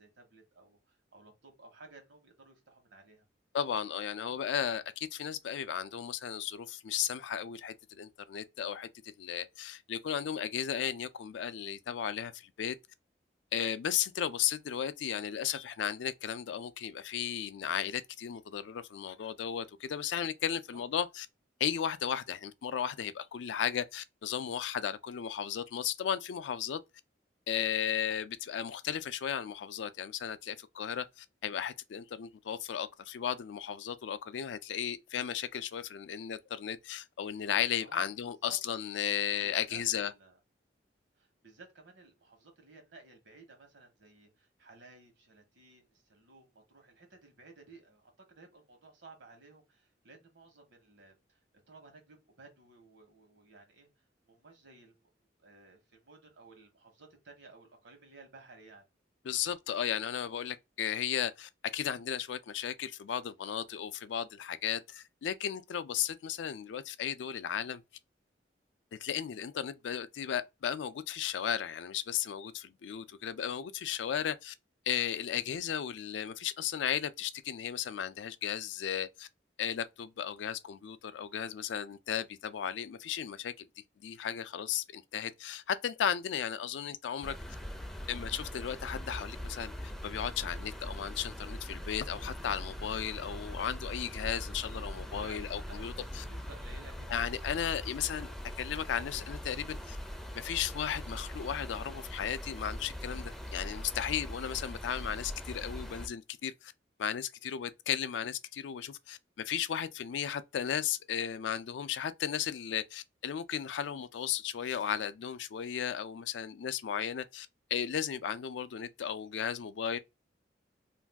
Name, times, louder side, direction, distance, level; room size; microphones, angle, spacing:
voice 1, 0.0-3.3 20.7-20.9 37.8-40.4 41.2-51.4 51.7-53.9 54.2-55.1 55.4-58.8 95.1-97.3 98.3-98.4, right 3 dB, 80° right, 1.1 m, -56 dB
voice 2, 3.5-4.8 5.1-8.9 9.2-12.8 13.5-21.3 21.6-26.8 27.5-40.1 59.2-67.8 69.0-74.5 74.9-79.3 79.6-83.5 84.0-87.3 88.1-96.2 97.1-98.3 98.6-100.0 100.4-106.7 107.0-120.0, left 9 dB, 80° left, 0.4 m, -35 dB
sound 1, 87.2-106.1, equal, ahead, 0.4 m, -41 dB
2.6 x 2.3 x 3.4 m
head